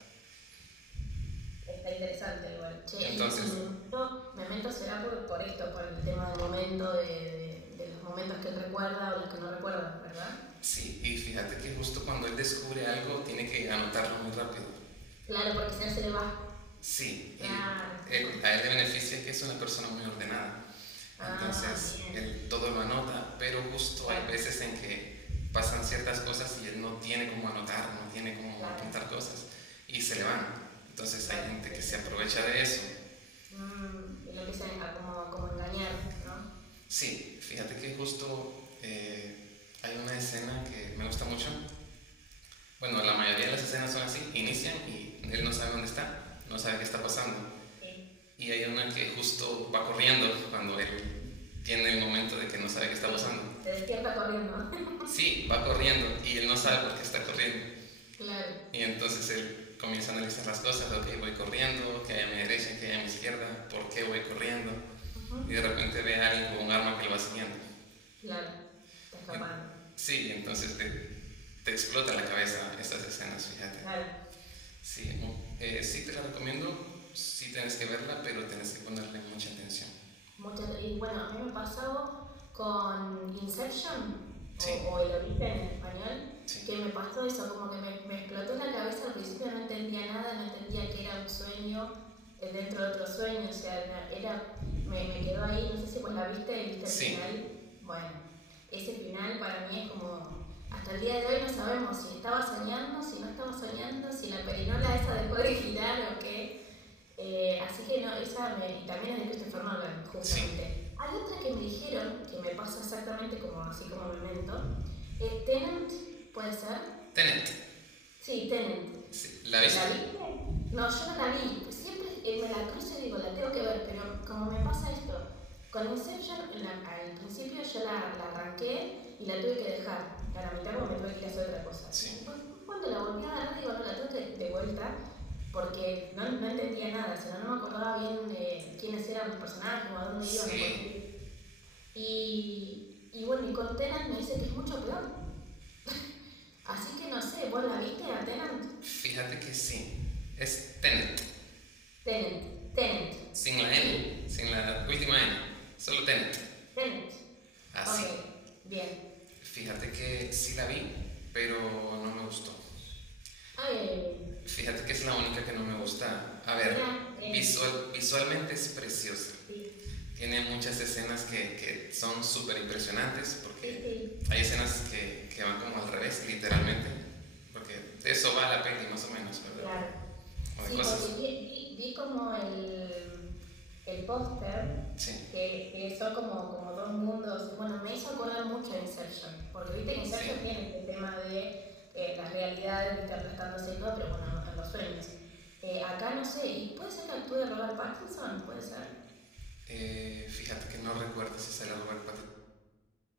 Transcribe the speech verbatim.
Está interesante igual. Sí, entonces, Memento, Memento será por, por esto, por el tema del momento, de, de, de los momentos que él recuerda o los que no recuerda, ¿verdad? Sí, y fíjate que justo cuando él descubre algo tiene que anotarlo muy rápido. Claro, porque si no se le va. Sí, claro. él, a él le beneficia que es una persona muy ordenada. Entonces, ah, él todo lo anota, pero justo hay veces en que pasan ciertas cosas y él no tiene cómo anotar, no tiene cómo claro. apuntar cosas y se le van. Entonces hay gente que se aprovecha de eso. Mm, y lo empiezan a como, como engañar, ¿no? Sí, fíjate que justo eh, hay una escena que me gusta mucho. Bueno, la mayoría de las escenas son así, inician y él no sabe dónde está, no sabe qué está pasando. Sí. Y hay una que justo va corriendo cuando él tiene el momento de que no sabe qué está pasando. Se despierta corriendo. Sí, va corriendo y él no sabe por qué está corriendo. Claro. Y entonces él comienza a analizar las cosas, ok, voy corriendo, qué hay a mi derecha, qué hay a mi izquierda, por qué voy corriendo, uh-huh. y de repente ve a alguien con un arma que lo va siguiendo. Claro, está escapando. Sí, entonces te, te explota la cabeza estas escenas, fíjate. Claro. Sí, eh, sí te la recomiendo, sí tienes que verla, pero tienes que ponerle mucha atención. Mucha, y bueno, a mí me pasó con Inception. Sí. O, o El Origen en español, sí. que me pasó eso, como que me, me explotó en la cabeza. Al principio no entendía nada, no entendía que era un sueño dentro de otro sueño, o sea, era, me, me quedó ahí, no sé si vos la viste, viste el sí. final. Bueno, ese final para mí es como, hasta el día de hoy no sabemos si estaba soñando, si no estaba soñando, si la perinola esa dejó de girar o qué. Eh, así que no, esa me, y también es de Christopher Nolan, justamente. Sí. Hay otra que me dijeron, que me pasa exactamente como así como Memento. Eh, Tenet, ¿puede ser? Tenet. Sí, Tenet. Sí, ¿la viste? ¿La viste? No, yo no la vi. Siempre eh, me la cruzo y digo, la tengo que ver, pero como me pasa esto, con Inception, al principio yo la, la arranqué y la tuve que dejar. A la mitad porque me tuve que ir a hacer otra cosa. Sí. Cuando la volví a dar, digo, no, la tuve de vuelta. Porque no, no entendía nada, o sea, no me acordaba bien de quiénes eran los personajes o a dónde iban. Sí. Y, y bueno, y con Tenet me dice que es mucho peor. Así que no sé, ¿vos la viste a Tenet? Fíjate que sí, es Tenet. Tenet, Tenet. Sin la N, sin la última N, solo Tenet. Tenet. Así. Okay, bien. Fíjate que sí la vi, pero no me gustó. Ay. Fíjate que es la única que no me gusta. A ver, visual, visualmente es preciosa. Sí. Tiene muchas escenas que, que son súper impresionantes porque sí, sí. hay escenas que, que van como al revés, literalmente. Porque de eso va la peli más o menos, ¿verdad? Claro. O de sí, cosas. Porque vi, vi, vi como el, el póster, sí. que, que son como, como dos mundos. Bueno, me hizo acordar mucho de Inception. Porque viste que Inception sí. tiene el tema de Eh, las realidades interpretándose y todo, pero bueno, en los sueños. Eh, acá no sé, ¿y puede ser que actúe Robert Pattinson? ¿Puede ser? Eh, fíjate que no recuerdo si sale Robert Pattinson.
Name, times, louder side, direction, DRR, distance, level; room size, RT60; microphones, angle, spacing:
voice 1, 1.7-10.6 15.3-16.5 17.4-18.3 21.2-22.3 24.0-24.3 28.6-28.9 31.2-31.5 31.9-32.2 33.5-36.5 47.8-48.0 51.2-51.3 53.1-53.3 53.6-55.2 58.2-58.6 65.3-65.5 68.2-68.6 69.1-69.7 73.8-74.1 80.4-84.2 84.6-92.0 92.4-97.4 97.8-98.2 98.5-110.7 111.0-116.0 116.3-116.9 118.2-119.4 119.7-120.4 120.7-135.2 135.5-141.0 141.7-142.8 143.1-145.1 145.9-148.7 152.0-152.5 152.7-153.3 153.7-154.0 156.8-157.2 157.9-158.2 158.6-159.0 163.5-164.3 165.8-165.9 166.6-167.5 169.5-169.7 173.6-174.1 176.5-176.6 179.6-180.0 180.4-183.3 183.9-184.8 185.3-195.1 195.6-199.0, right 1 dB, 20° right, -1 dB, 5.8 m, -37 dB
voice 2, 3.0-3.5 6.0-6.1 10.2-10.3 10.6-14.7 16.8-17.6 18.1-25.0 25.5-30.4 31.0-32.9 36.9-37.1 37.4-38.4 38.8-39.3 39.8-41.5 42.8-46.1 46.5-47.4 48.4-51.1 51.6-53.4 55.1-57.6 58.7-59.5 59.8-64.7 65.4-67.6 69.3-69.4 70.0-71.0 71.6-73.7 74.8-75.3 75.6-76.7 77.1-79.9 84.6-84.8 86.5-86.6 94.6-94.8 95.2-95.3 96.9-97.1 104.6-105.0 110.2-110.5 114.6-114.8 117.1-117.4 119.1-119.9 120.5-120.6 124.6-124.7 131.9-132.1 140.2-140.8 148.8-150.1 150.4-150.5 150.8-151.0 153.3-154.0 154.3-155.4 155.8-156.2 157.7-158.1 159.5-160.8 161.3-162.9 164.5-166.7 167.2-169.4 169.9-173.3 173.6-173.7 174.2-176.8 177.5-179.6 180.6-181.1 184.6-184.7 185.0-185.2 190.1-190.3 199.7-202.2, right 3 dB, 60° right, 1 dB, 4.8 m, -33 dB
19.5 x 16.0 x 8.7 m, 1.2 s
head